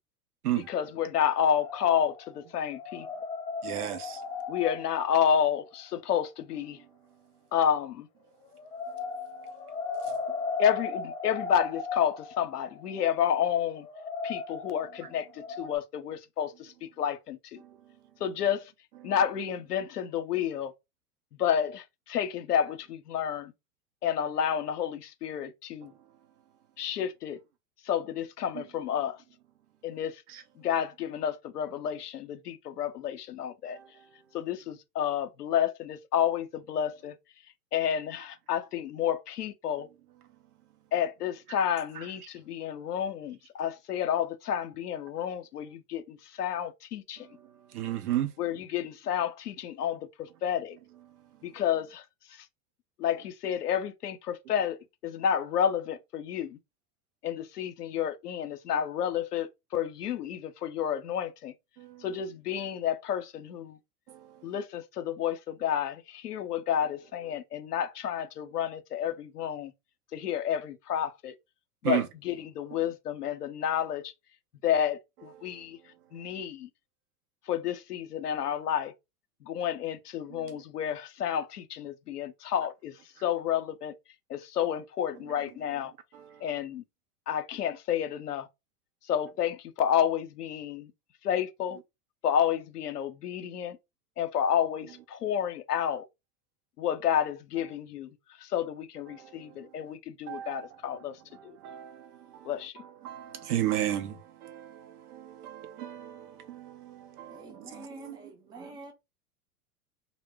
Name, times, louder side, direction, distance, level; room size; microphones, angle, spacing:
voice 1, 0.7-3.1 4.5-6.8 7.5-8.1 10.6-13.9 14.2-17.6 18.2-18.7 19.0-20.7 21.4-23.5 24.0-25.9 26.8-27.4 27.8-29.2 29.8-30.2 30.6-33.8 34.3-37.2 37.7-39.9 40.9-47.3 48.4-50.8 51.4-52.5 53.0-54.8 55.0-56.6 57.2-61.5 62.0-63.8 64.4-69.7 70.1-71.3 71.8-74.1 74.6-75.8 76.1-76.7 77.5-78.9 79.4-83.9 84.3-85.9 86.4-86.8 87.3-88.5 89.0-90.9 91.2-91.8 92.2-93.8 94.2-96.0 96.8-98.1 98.4-101.6 102.4-102.7, left 9 dB, 90° left, 0.6 m, -30 dB
sound 1, 1.4-2.4 2.7-5.8 8.5-15.8, left 5 dB, 10° left, 0.7 m, -37 dB
voice 2, 3.6-4.2 17.6-17.8 19.0-19.1 28.5-28.6 30.3-30.4 33.7-33.9 47.7-48.3 61.8-62.0 64.1-64.3 71.8-72.1 80.3-80.5 86.1-86.4 99.1-99.5 100.3-100.7 101.3-102.5 102.8-108.2 108.6-108.7, right 12 dB, 80° right, 0.7 m, -34 dB
voice 3, 107.2-108.9, right 2 dB, 10° right, 0.3 m, -47 dB
2.1 x 2.0 x 3.3 m
hypercardioid pair, 95°, 46 cm